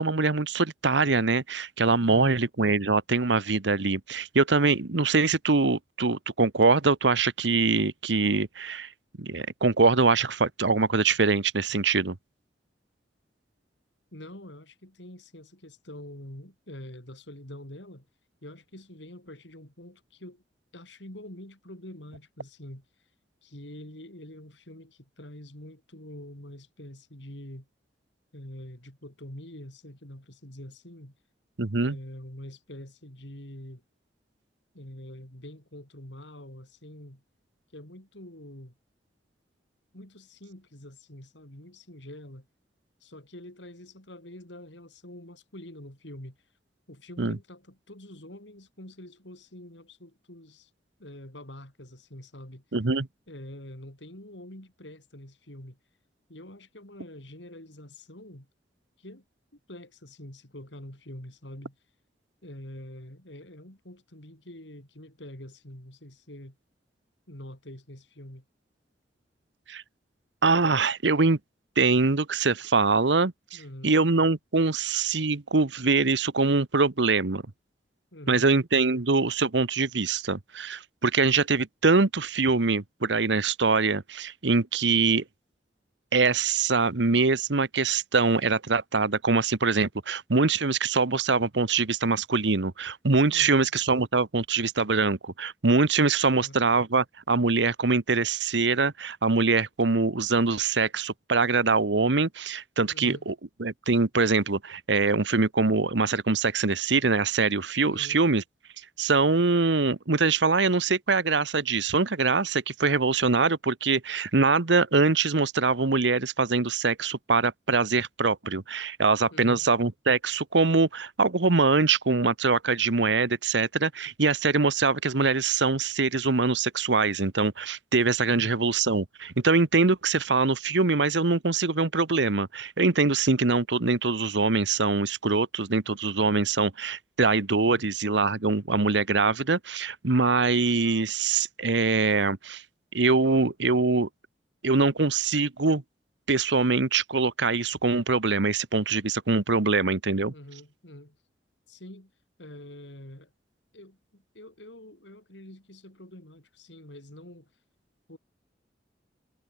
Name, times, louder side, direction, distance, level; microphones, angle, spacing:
voice 1, 0.0-8.9 9.2-12.1 31.6-32.0 47.2-47.4 52.7-53.1 69.7-69.8 70.4-71.4 71.8-77.4 78.3-85.2 86.1-108.4 109.0-142.6 142.9-144.1 144.6-145.8 146.3-150.3, right 4 dB, 75° right, 1.2 m, -23 dB
voice 2, 2.0-2.4 14.1-18.1 18.4-20.4 20.7-22.8 23.4-27.7 28.3-31.1 31.8-33.8 34.7-37.2 37.7-38.8 39.9-42.5 43.0-46.4 46.9-50.7 51.0-52.6 53.3-55.8 56.3-58.5 59.0-59.2 59.7-61.8 62.4-66.6 67.3-68.4 73.5-74.0 78.1-78.5 93.3-93.7 96.3-96.6 102.9-103.3 107.9-108.2 119.3-119.7 128.2-128.6 150.3-151.2 151.7-152.1 152.4-153.3 153.7-157.5 158.1-158.2, left 1 dB, 85° left, 5.9 m, -45 dB
head